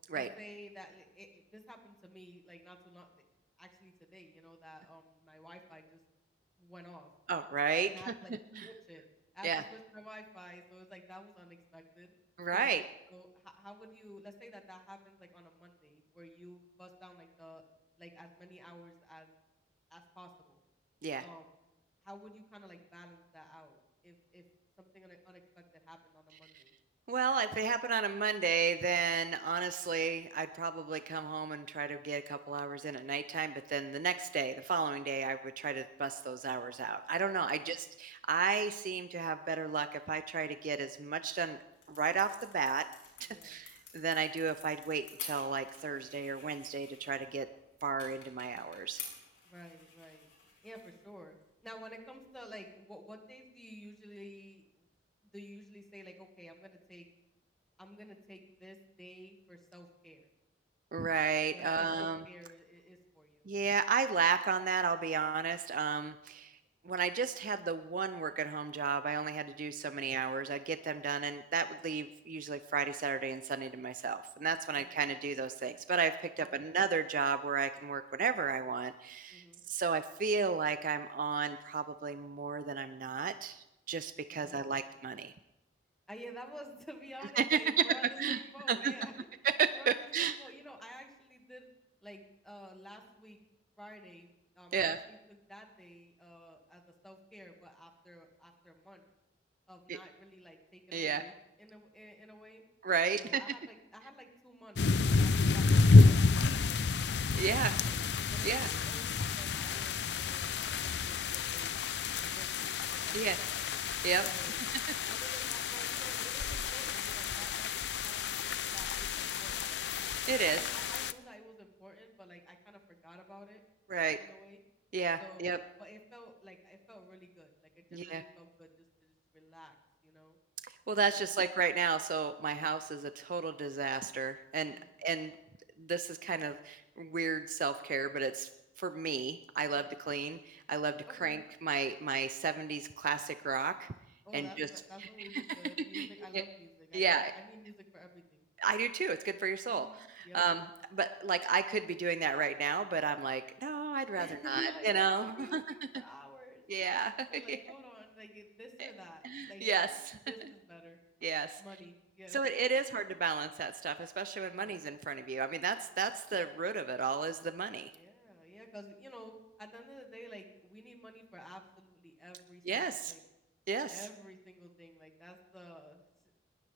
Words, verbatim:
Right. Say that it, it, this happened to me, like not to not actually today. You know that um my Wi-Fi just went off, Oh, and right. I had to like switch it. I had to Yeah. switch my Wi-Fi, so it's like that was unexpected. So Right. so how, how would you? Let's say that that happens like on a Monday, where you bust down like the like as many hours as as possible. Yeah. Um, how would you kind of like balance that out if if something une- unexpected happened on a Monday? Well, if it happened on a Monday, then honestly, I'd probably come home and try to get a couple hours in at nighttime. But then the next day, the following day, I would try to bust those hours out. I don't know. I just, I seem to have better luck if I try to get as much done right off the bat Yeah. than I do if I'd wait until like Thursday or Wednesday to try to get far into my hours. Right, right. Yeah, for sure. Now, when it comes to like what what days do you usually do you usually say like, okay, I'm gonna take I'm gonna take this day for self-care? Right. Like what Um, self-care i- is for you? yeah, I lack on that, I'll be honest. Um, when I just had the one work at home job, I only had to do so many hours. I'd get them done, and that would leave usually Friday, Saturday, and Sunday to myself. And that's when I kind of do those things. But I've picked up another job where I can work whenever I want. Mm-hmm. So I feel like I'm on probably more than I'm not just because I like the money. Uh, yeah, that was to be honest, like we're on the same boat. Yeah, we're on the same boat. You know, I actually did like uh last week Friday. Um, I Yeah. actually took that day uh as a self care, but after after months of Y- not really like taking a Yeah. break in a in, in a way. Right? So I had like I had like two months where I just got like one week break, Yeah. but it, Yeah. it's only because I was doing some really good days against against Yeah. myself. Yep. So I didn't have like so it is important, you know, that that's one thing that is important. It is. I, I knew that it was important, but like I kind of forgot about it Right. in a way. Yeah. So, Yep. but it felt like it felt really good. Like it Yeah. genuinely felt good just to just relax, you know. Well, that's just So, like right now. So my house is a total disaster, and mhm, and this is kind of weird self-care, but it's for me. I love to clean. I love to okay. crank my my seventies classic rock Oh, and that's just that's always good. Music. I love music. I need yeah, I need music for everything. I do too. It's good for your soul. Mhm. Yep. Um, but like I could be doing that right now, but I'm like, no, I'd rather not, You're like, you I love know. music for hours. Yeah. I'm like, hold on, like it- this or that. Like Yes. this is better. Yes. Money. Yes. So it, it is hard to balance that stuff, especially when money's in front of you. I mean, that's that's the root of it all is the money. Yeah, yeah, because you know, at the end of the day, like we need money for absolutely every single Yes. thing, Yes. every single thing. Like that's the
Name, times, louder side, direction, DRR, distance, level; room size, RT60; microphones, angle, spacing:
voice 1, 0.1-3.1 3.6-6.0 6.6-7.1 7.8-8.3 8.6-9.0 9.3-12.1 12.5-17.6 18.0-19.3 19.9-20.6 21.2-21.4 22.0-24.4 24.8-26.7 37.5-37.8 43.3-43.6 49.4-50.3 50.6-51.4 51.6-54.9 55.3-57.1 57.8-60.3 61.5-63.5 74.7-75.0 76.4-76.7 79.3-79.6 84.3-85.0 86.1-89.3 89.7-91.7 92.0-93.4 93.8-99.0 99.7-101.3 101.6-102.6 103.1-108.0 108.3-111.7 112.2-113.6 114.2-114.6 115.0-119.8 120.5-123.6 124.2-124.6 125.2-128.7 129.0-129.7 130.0-130.4 131.0-131.2 134.7-134.9 141.1-141.4 144.2-148.5 149.6-150.0 150.2-150.4 154.1-156.7 157.3-161.0 161.6-162.4 164.5-164.8 165.9-166.0 167.9-173.2 173.9-176.1, equal, ahead, 2 dB, 2.1 m, -52 dB
voice 2, 7.3-7.9 8.6-8.7 9.4-9.6 12.4-12.8 21.0-21.2 26.5-26.6 27.1-41.6 41.9-42.8 43.2-47.5 47.8-49.0 60.9-62.2 63.5-66.5 66.8-85.3 87.4-87.6 88.2-88.4 88.7-88.9 89.6-90.3 94.7-95.0 99.9-100.0 100.9-101.2 102.8-103.4 107.4-107.7 108.4-108.7 113.1-113.4 114.0-114.3 120.3-120.6 123.9-124.2 124.9-125.6 127.9-128.2 130.6-134.8 135.0-135.3 135.8-138.5 138.8-143.9 144.3-144.7 145.0-145.4 145.9-146.1 146.3-146.4 146.9-147.3 148.6-150.6 150.9-155.6 156.7-157.6 158.8-158.9 159.2-160.2 161.2-161.6 162.3-167.9 172.7-173.1 173.7-174.0, right 5 dB, 50° right, 12 dB, 0.5 m, -33 dB
sound 1, 41.2-52.7, left 5 dB, 85° left, 6.4 m, -52 dB
sound 2, 104.8-121.1, left 4 dB, 70° left, 0.6 m, -29 dB
21.0 x 19.0 x 3.5 m, 0.91 s
head